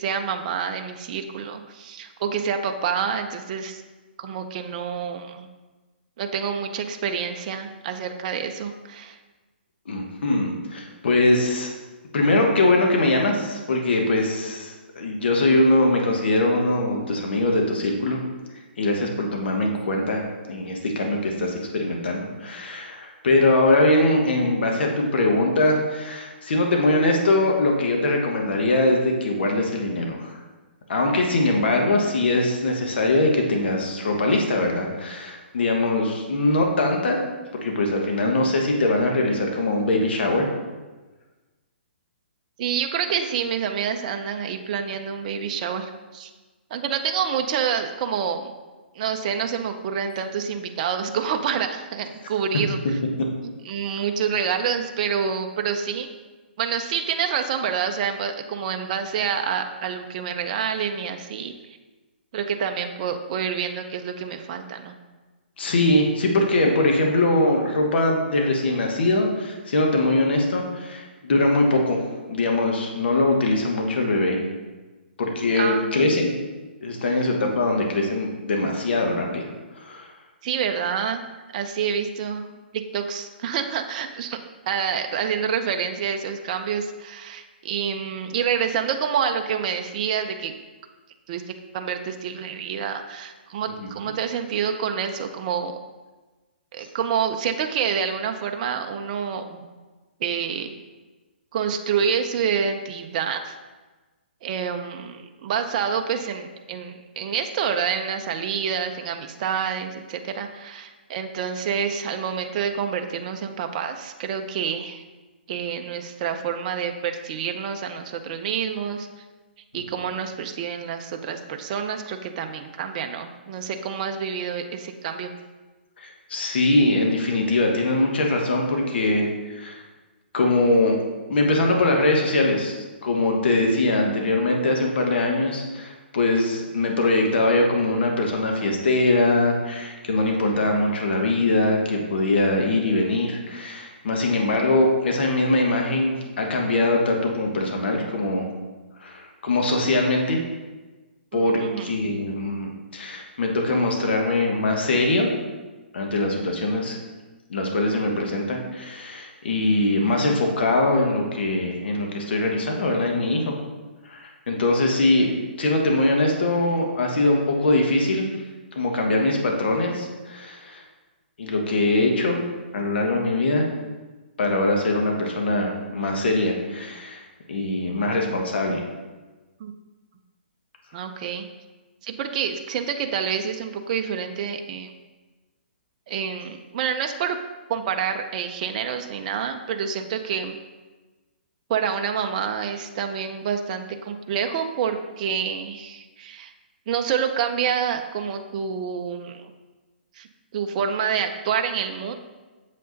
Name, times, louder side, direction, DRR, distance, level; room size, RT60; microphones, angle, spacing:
voice 1, 0.0-3.8 4.2-5.5 6.2-9.2 42.6-46.3 46.7-48.5 48.9-53.0 53.6-56.1 56.6-61.6 62.3-64.9 75.6-76.1 80.4-81.2 81.5-82.4 82.7-84.4 84.7-90.5 91.3-95.7 96.7-99.6 100.2-100.7 101.5-103.5 104.4-115.0 115.5-119.1 119.7-125.3 151.3-152.0 179.6-179.7 180.9-181.5 182.0-184.9 186.1-187.4 187.7-190.6 191.7-196.5 196.9-199.5 200.2-200.3 200.5-202.1, right 7 dB, 40° right, 5 dB, 0.6 m, -27 dB
voice 2, 9.9-11.7 12.1-18.2 18.8-20.2 20.5-30.4 30.9-37.2 37.6-40.5 65.6-72.0 72.3-74.4 75.2-76.3 76.8-79.5 79.8-80.1 126.0-129.3 129.5-129.7 130.3-131.0 131.3-148.5 149.0-150.4 151.3-155.3 155.9-157.0 157.5-163.5 164.0-168.3 168.7-170.8 171.4-172.4 172.7-173.6 174.4-177.2 177.5-178.8, left 2 dB, 70° left, 1 dB, 1.3 m, -22 dB
7.5 x 5.3 x 4.0 m, 1.2 s
hypercardioid pair, 145°, 6 cm